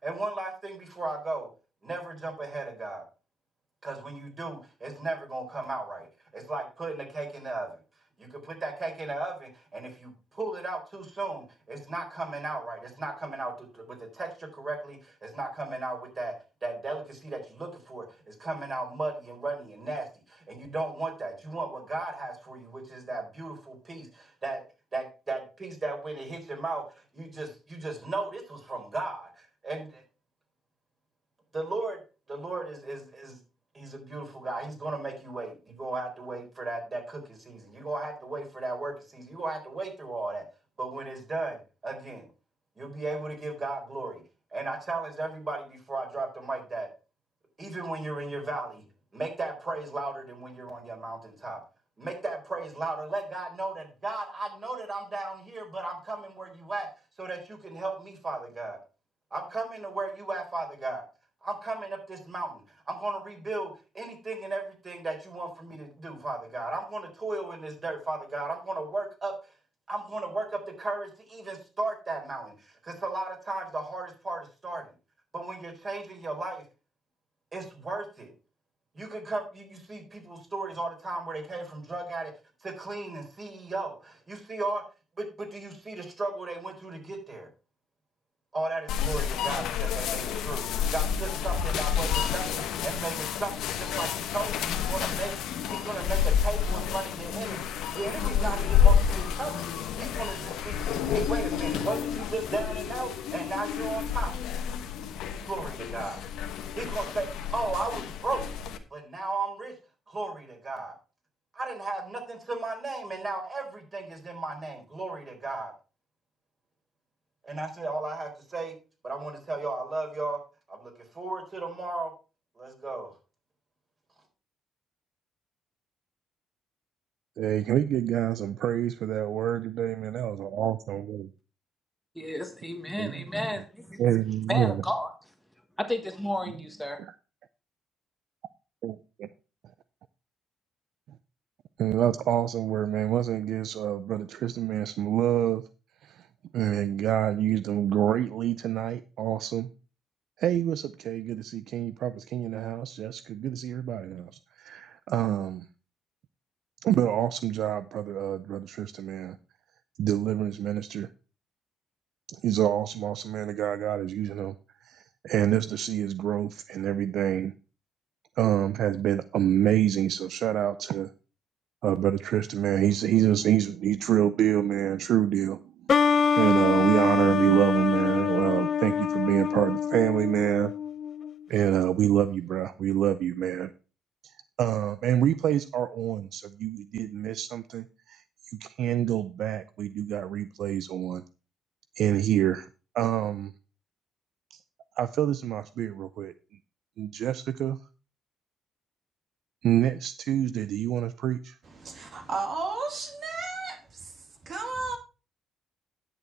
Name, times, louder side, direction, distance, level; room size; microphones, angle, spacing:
voice 1, 0.0-1.5 1.8-3.0 3.8-6.1 6.3-7.8 8.2-16.3 16.6-24.6 24.9-26.8 27.1-30.0 31.5-32.0 32.3-33.4 33.7-40.4 40.8-41.6 41.8-42.3 42.8-44.2 44.5-46.9 47.6-48.8 49.1-51.6 52.0-56.9 57.2-58.8 59.3-61.0 61.4-62.6 62.9-69.3 69.9-74.9 75.3-76.6 77.5-78.3 78.9-82.3 82.6-84.8 85.2-87.5 88.5-95.3 95.7-99.7 100.0-104.4 105.4-106.2 106.7-108.4 108.9-109.7 110.1-110.9 111.5-115.7 117.4-118.7 119.0-120.4 120.7-122.1 122.6-123.1, right 2 dB, 35° right, 4.3 m, -35 dB
sound 1, 88.9-108.8, left 8 dB, 90° left, 1.1 m, -29 dB
voice 2, 127.4-131.3 133.0-133.2 134.0-134.8 137.0-137.1 138.8-139.3 141.8-145.6 146.0-146.3 146.5-149.7 150.4-155.7 156.8-159.4 160.0-161.1 162.3-164.5 164.8-167.5 168.4-171.1 171.8-180.7 181.5-183.7 184.2-188.2 188.6-191.2 192.0-192.7 192.9-193.5 194.5-194.6 195.0-196.3 197.0-197.8 199.6-201.6, right 11 dB, 75° right, 0.4 m, -27 dB
voice 3, 132.1-133.6 133.9-134.0 134.5-135.1 135.8-137.0, left 1 dB, ahead, 1.5 m, -32 dB
sound 2, 175.9-181.3, left 7 dB, 50° left, 0.6 m, -25 dB
voice 4, 201.8-204.1 204.4-205.0, right 3 dB, 55° right, 2.6 m, -33 dB
10.5 x 7.0 x 4.5 m
cardioid pair, 90°, 0 cm